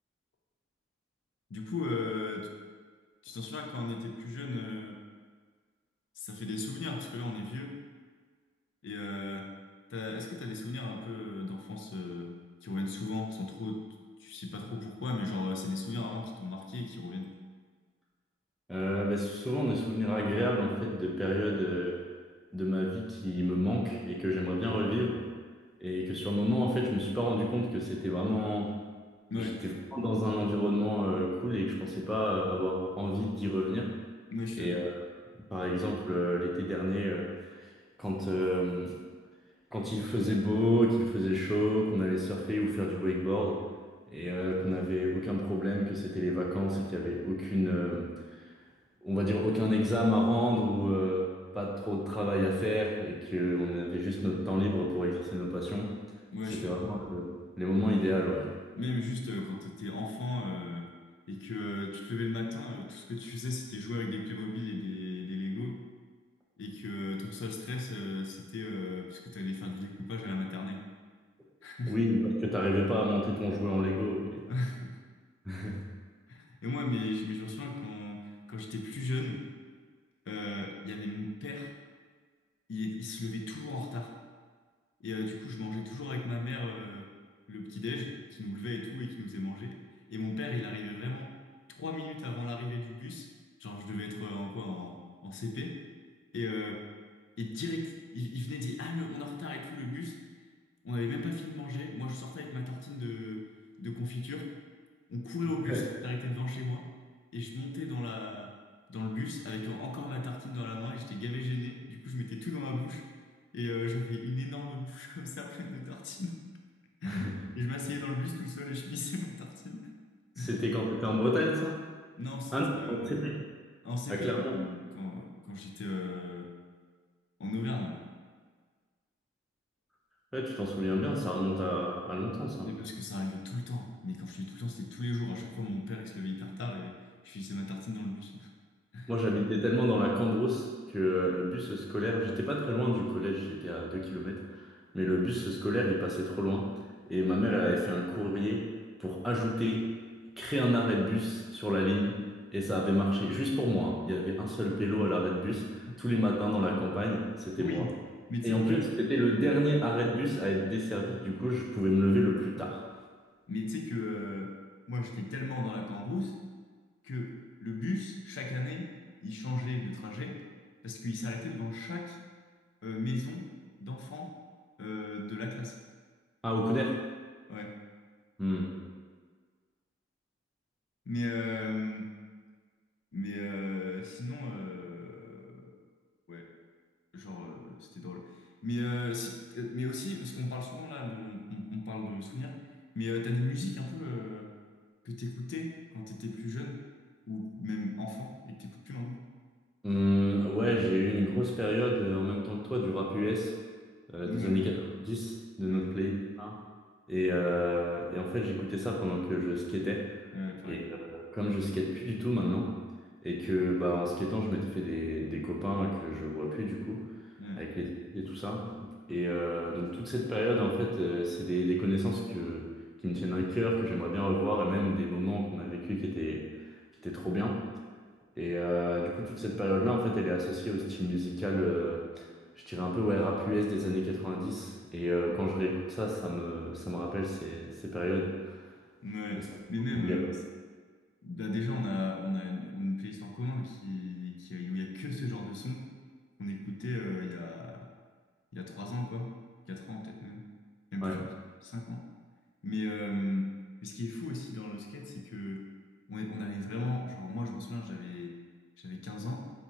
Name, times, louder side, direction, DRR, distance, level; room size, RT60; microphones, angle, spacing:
voice 1, 1.5-2.5 3.2-5.0 6.2-7.8 8.8-9.5 9.9-12.4 12.6-13.8 14.2-17.3 29.3-29.6 34.3-34.8 56.3-56.8 58.7-61.0 61.3-65.8 66.6-70.8 71.6-72.0 74.5-75.0 76.3-79.4 80.3-81.7 82.7-84.1 85.0-87.1 87.5-89.8 90.1-91.3 91.8-93.3 93.6-95.8 96.3-96.8 97.4-100.2 100.8-103.5 103.8-104.5 105.1-106.9 107.3-108.5 108.9-113.0 113.5-116.5 117.0-119.9 120.4-120.5 122.2-123.3 123.8-126.6 127.4-128.0 132.6-136.9 137.2-138.5 138.9-139.1 157.6-157.9 158.3-158.9 163.5-164.5 164.9-166.4 167.0-170.4 170.8-172.2 172.8-173.5 173.8-174.4 174.8-175.8 177.5-177.8 181.1-182.1 183.1-185.7 186.3-186.5 187.1-188.3 188.6-192.6 193.0-194.5 195.0-196.8 197.3-199.2 204.3-204.6 205.7-206.0 210.3-210.9 217.4-217.7 235.3-235.4 239.0-240.4 241.2-245.9 246.4-247.9 248.5-249.3 249.7-250.4 250.9-251.3 251.6-252.0 252.6-253.5 253.8-255.6 256.1-258.4 258.8-259.5, left 2 dB, 75° left, 1 dB, 0.4 m, -36 dB
voice 2, 18.7-22.0 22.5-25.3 25.8-28.7 29.4-33.9 34.6-35.0 35.5-37.6 38.0-39.0 39.7-43.6 44.1-48.1 49.0-55.9 56.6-58.5 71.9-74.4 75.5-75.8 105.7-105.8 117.1-117.3 120.4-121.8 122.5-123.4 124.1-124.6 130.3-132.7 139.1-144.6 144.9-146.7 147.1-148.7 149.0-149.9 150.4-152.2 152.5-157.9 158.4-162.9 176.4-177.0 178.4-178.7 199.8-203.5 204.1-204.7 205.0-206.6 207.1-210.0 210.6-212.7 213.2-217.0 217.6-217.9 218.1-222.7 223.0-226.4 227.0-227.6 228.4-232.2 232.7-238.6 239.9-240.2 251.0-251.2, equal, ahead, -4 dB, 0.3 m, -30 dB
4.2 x 2.4 x 2.7 m, 1.5 s
head